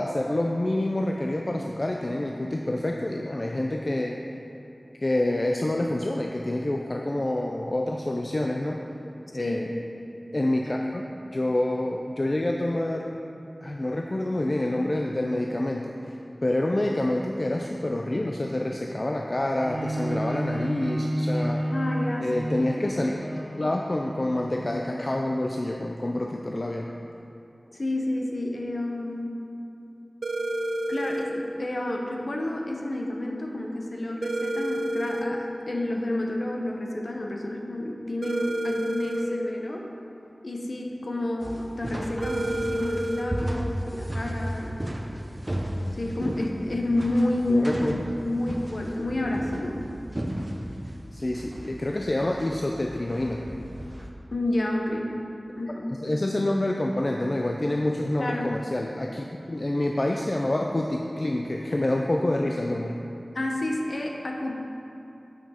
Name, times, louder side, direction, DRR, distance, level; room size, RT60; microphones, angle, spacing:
voice 1, 0.0-4.2 5.0-8.8 9.3-9.8 10.3-11.0 11.3-13.2 13.6-16.1 16.4-21.7 22.2-23.3 23.6-26.9 47.5-48.0 51.1-53.4 56.0-63.0, left 1 dB, 40° left, 1 dB, 0.4 m, -27 dB
Bowed string instrument, 19.6-25.2 25.8-25.9, right 1 dB, ahead, 1.4 m, -31 dB
voice 2, 21.7-22.3 27.7-29.3 30.9-39.8 40.4-44.7 45.9-47.7 48.3-49.8 54.3-55.2 55.5-55.9 58.2-58.5 63.3-64.6, left 1 dB, 60° left, 0 dB, 0.8 m, -29 dB
sound 1, 30.2-31.3 34.2-35.3 38.2-39.3 42.2-43.3, right 1 dB, 85° right, 0.4 m, -29 dB
sound 2, 41.4-54.1, equal, 25° right, 0.6 m, -34 dB
6.8 x 5.9 x 4.3 m, 2.8 s
wide cardioid pair, 65°, 0 cm